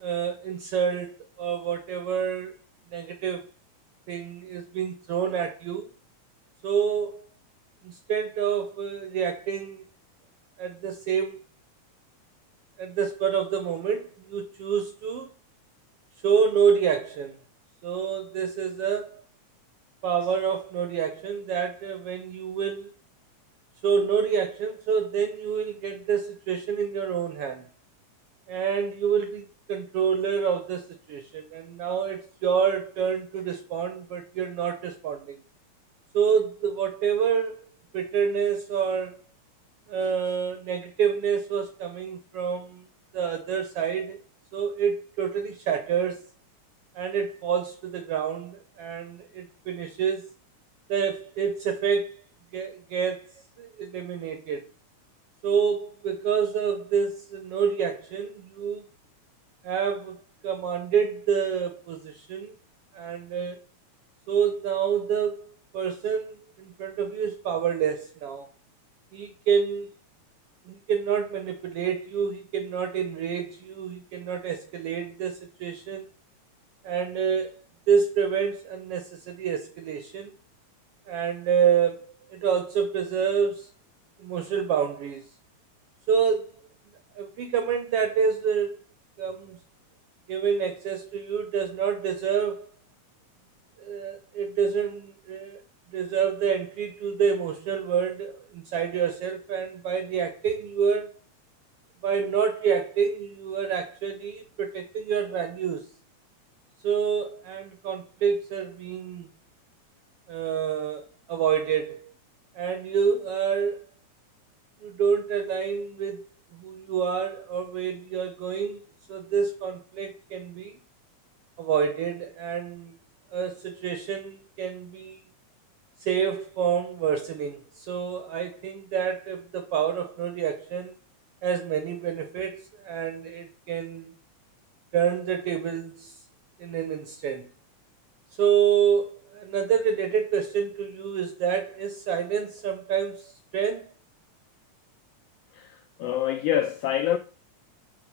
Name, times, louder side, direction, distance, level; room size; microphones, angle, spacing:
voice 1, 0.0-2.5 2.9-3.5 4.1-5.9 6.6-7.3 7.8-9.8 10.6-11.4 12.8-15.3 16.2-17.4 17.8-19.2 20.0-22.9 23.8-27.7 28.5-35.4 36.1-37.6 37.9-39.2 39.9-42.9 43.1-44.2 44.5-46.3 46.9-50.3 50.9-52.2 52.5-53.3 53.6-54.6 55.4-58.8 59.6-62.5 62.9-63.7 64.3-68.5 69.1-69.9 70.7-76.1 76.8-77.6 77.9-80.3 81.1-83.7 84.2-85.3 86.1-86.5 87.2-88.8 89.2-89.6 90.3-92.7 93.8-95.6 95.9-101.1 102.0-105.9 106.8-109.3 110.3-112.1 112.5-113.8 114.8-118.8 119.1-120.8 121.6-123.0 123.3-125.2 126.0-131.0 131.4-134.1 134.9-136.2 136.6-137.5 138.4-143.9, right 7 dB, 75° right, 1.4 m, -27 dB
voice 2, 145.5-147.2, left 11 dB, 85° left, 1.4 m, -26 dB
8.0 x 3.5 x 5.3 m
omnidirectional pair, 3.4 m